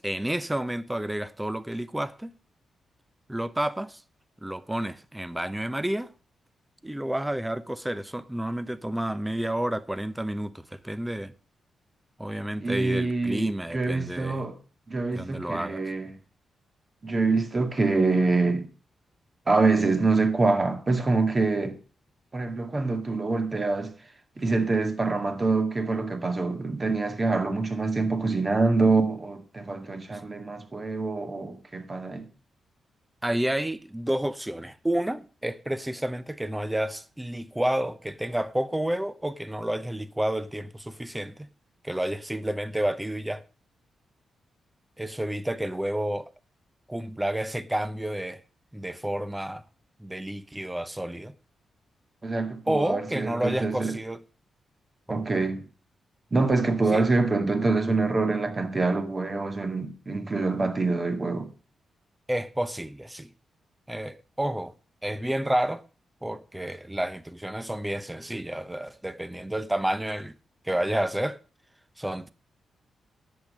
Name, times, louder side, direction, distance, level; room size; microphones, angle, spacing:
voice 1, 0.0-2.3 3.3-4.0 4.4-6.1 6.8-11.3 12.2-14.4 15.1-15.8 30.1-30.2 33.2-41.5 41.8-43.4 45.0-46.3 46.9-48.4 48.7-49.6 50.0-51.3 52.7-54.2 55.1-55.2 56.9-57.0 62.3-63.3 63.9-64.7 65.0-65.8 66.2-70.3 70.6-71.4 72.0-72.3, right 1 dB, 10° right, 0.8 m, -30 dB
voice 2, 12.6-14.6 14.9-16.1 17.0-18.7 19.5-21.8 22.3-23.9 24.4-32.3 52.2-54.0 55.1-55.6 56.3-61.5, right 3 dB, 35° right, 2.1 m, -25 dB
10.5 x 7.6 x 6.3 m
cardioid pair, 70°, 0 cm